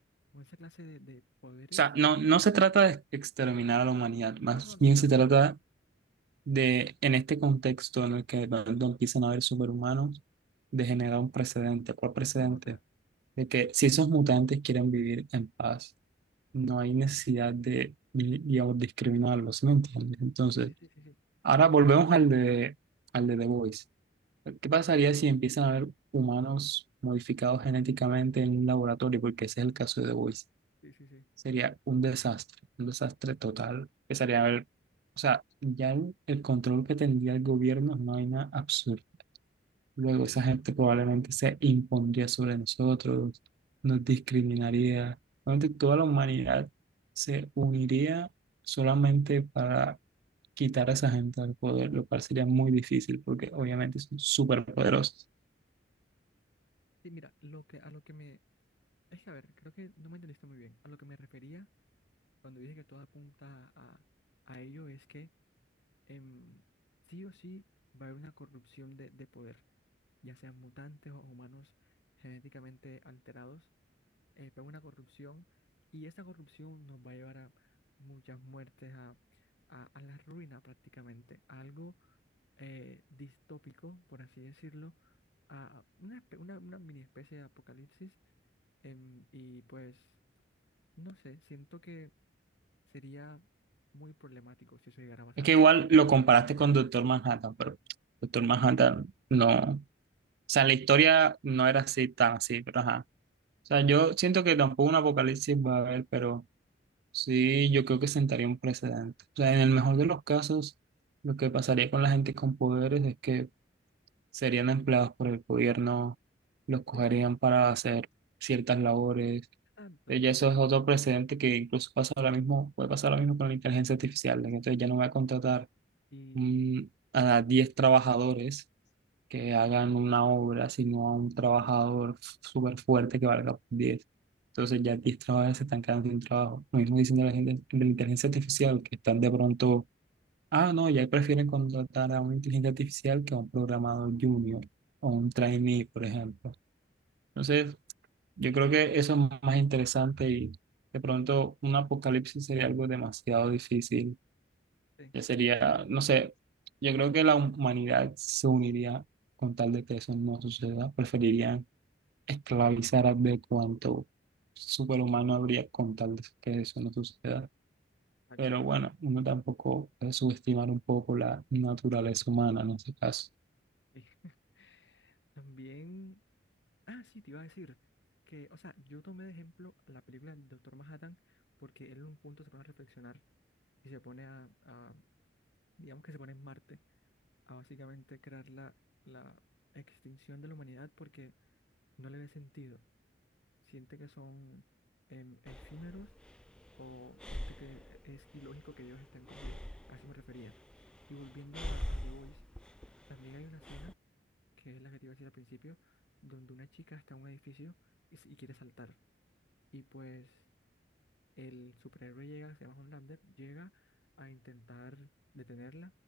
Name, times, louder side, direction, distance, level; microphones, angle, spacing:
voice 1, 0.3-1.8 4.5-5.3 12.3-12.8 20.5-21.2 24.8-25.0 30.8-31.3 40.2-40.3 53.6-53.7 57.0-58.4 59.1-61.7 62.4-64.0 64.5-65.3 66.1-66.6 67.1-67.6 67.9-69.6 70.2-71.7 72.2-73.7 74.4-75.4 75.9-77.7 78.0-79.4 79.7-82.2 82.6-85.1 85.5-88.2 88.8-90.1 91.0-92.1 92.9-93.5 93.9-95.7 116.9-117.2 119.8-120.2 126.1-126.6 155.0-155.1 168.3-168.6 173.9-176.2 176.9-177.8 178.3-183.2 183.8-185.0 185.8-186.8 187.5-188.7 189.0-189.4 189.7-191.3 192.0-192.8 193.6-194.6 195.1-196.1 196.7-199.6 199.9-202.4 203.1-203.9 204.6-207.7 208.1-209.0 209.7-210.4 211.4-215.9, left 1 dB, 85° left, 6.4 m, -51 dB
voice 2, 1.7-5.5 6.5-10.2 10.7-12.7 13.4-15.9 16.5-20.7 21.4-22.7 23.1-23.8 24.5-30.4 31.4-32.4 32.8-34.6 35.2-39.0 40.0-43.3 43.8-45.2 45.5-46.7 47.2-48.3 48.7-50.0 50.6-55.1 95.4-97.8 98.3-99.8 100.5-103.0 103.7-106.4 107.1-110.7 111.2-113.5 114.4-116.1 116.7-118.1 118.4-119.4 120.1-125.7 126.4-126.9 127.1-128.6 129.3-134.0 134.5-139.8 140.5-144.7 145.0-146.5 147.4-147.8 148.4-150.6 150.9-154.2 155.1-156.3 156.8-159.0 159.4-161.6 162.3-164.0 164.6-167.5 168.4-173.3, right 6 dB, 60° right, 0.4 m, -27 dB
Breathing, 195.5-203.9, equal, 5° left, 0.5 m, -44 dB
head